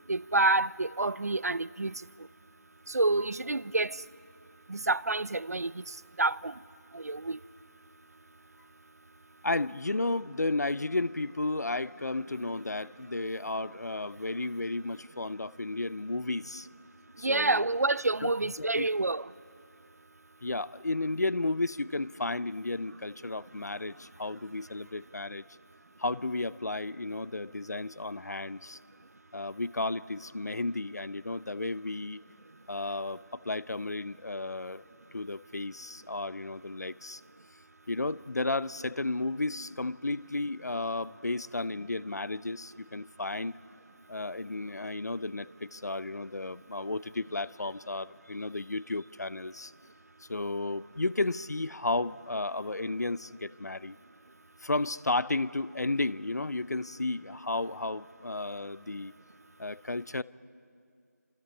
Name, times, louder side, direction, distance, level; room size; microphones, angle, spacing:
voice 1, 0.1-1.9 2.9-4.0 4.7-5.7 6.2-6.5 6.9-7.4 17.2-19.2, right 2 dB, 60° right, 0.5 m, -28 dB
voice 2, 9.4-16.7 17.2-17.7 18.2-18.9 20.4-25.4 26.0-28.8 29.3-32.2 32.7-34.8 35.1-37.2 37.9-43.6 44.1-49.7 50.3-54.0 54.6-59.1 59.6-60.2, left 2 dB, 70° left, 0.7 m, -33 dB
29.5 x 26.5 x 5.4 m
figure-of-eight pair, 170°, 9 cm